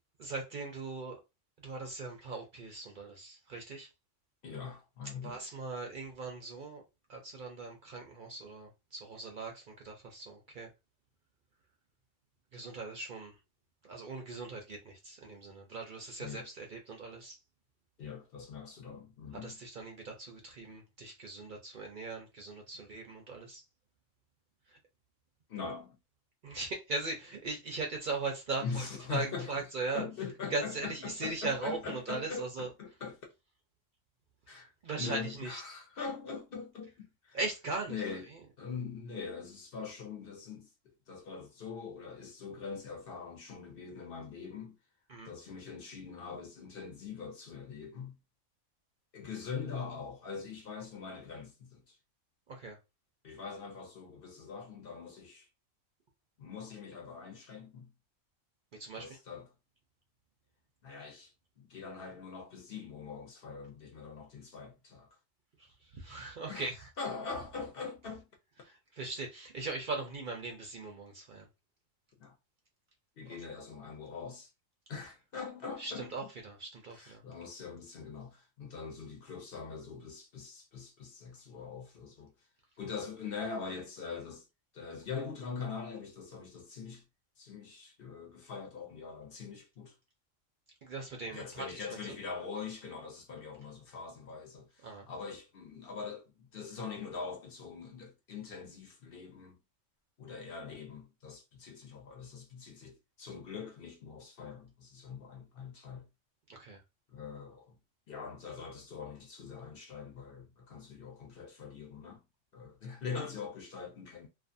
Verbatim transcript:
Seitdem du du hattest ja ein paar O Ps und alles, richtig? Ja, War einige. es mal irgendwann so, als du dann da im Krankenhaus oder zu Hause lagst und gedacht hast, so, okay, Gesundheit ist schon, also ohne Gesundheit geht nichts in dem Sinne. Weil du hast es ja Nee, selbst erlebt und alles. ja, das merkst du dann. Hat es Mhm. dich dann irgendwie dazu getrieben, dich gesünder zu ernähren, gesünder zu leben und alles? Nein. Also ich, ich hätte jetzt auch als nachfolgende Frage gefragt, so ja, ganz ehrlich, ich sehe dich ja rauchen und alles, also wahrscheinlich Nee. nicht. Echt gar nicht, oder Nee, wie? ähm, nee, also es war schon, das sind, das war so oder ist so grenzerfahrend schon gewesen in meinem Leben, Mhm. dass ich mich entschieden habe, es intensiver zu erleben. Gesünder auch. Also ich weiß, wo meine Grenzen sind. Okay. Ich weiß einfach so gewisse Sachen, da muss ich, muss ich mich einfach einschränken. Wie zum Beispiel? Das dann, naja, ich gehe dann halt nur noch bis sieben Uhr morgens feiern und nicht mehr dann noch den zweiten Tag. Okay, verstehe. Ich, ich war noch nie in meinem Leben bis sieben Uhr morgens feiern. Ja, wir gehen ja erst um ein Uhr raus. Stimmt auch wieder, stimmt auch wieder. Da musst du ja ein bisschen genau. Und dann so die Clubs haben wir so bis, bis, bis, bis sechs Uhr auf oder so. Gut, das, naja, aber jetzt, äh, das, das, ja gut, Gran Canaria habe ich das, habe ich das ziemlich, ziemlich äh, gefeiert, auch ein Jahr lang, ziemlich gut. Das mit den Jetzt bin ich, Partys jetzt bin meinst ich du? wieder ruhig, genau, das ist bei mir auch immer so phasenweise. Ah, Aber ich, aber das ist auch nicht nur darauf bezogen, intensiv leben oder eher leben, das bezieht sich auf alles. Das bezieht sich zum Glück nicht nur aufs Feiern. Das ist ja nur ein, ein Teil. okay. Äh, ja, und da solltest du auch nicht zu sehr einsteigen, weil da kannst du dich auch komplett verlieren, ne? Äh, lernst du auch gestalten kennen.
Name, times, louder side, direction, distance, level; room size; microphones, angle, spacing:
voice 1, 0.2-1.2 1.6-3.9 5.2-6.8 7.1-10.7 12.5-13.3 13.8-17.4 19.4-23.6 24.7-24.8 26.4-30.0 30.5-32.7 34.5-34.6 34.8-35.6 37.3-38.0 38.3-38.4 45.1-45.3 52.5-52.8 58.7-59.2 65.6-66.9 68.6-71.5 75.8-77.2 90.8-91.8 94.8-95.1 106.5-106.8, right 3 dB, 55° right, 0.6 m, -39 dB
voice 2, 4.4-5.4 16.2-16.5 18.0-19.6 25.5-26.0 28.6-29.5 29.9-33.2 34.5-37.4 37.9-38.3 38.6-44.7 45.2-48.2 49.1-52.0 53.2-55.5 56.4-57.9 59.0-59.5 60.8-65.1 66.5-66.7 67.0-68.3 72.2-72.3 73.2-74.5 74.9-76.1 76.9-82.3 82.8-84.5 84.7-87.0 87.4-89.9 91.3-99.6 100.2-106.0 107.1-107.8 108.1-112.2 112.5-114.3, left 5 dB, 55° left, 0.8 m, -43 dB
2.5 x 2.4 x 2.5 m
omnidirectional pair, 1.3 m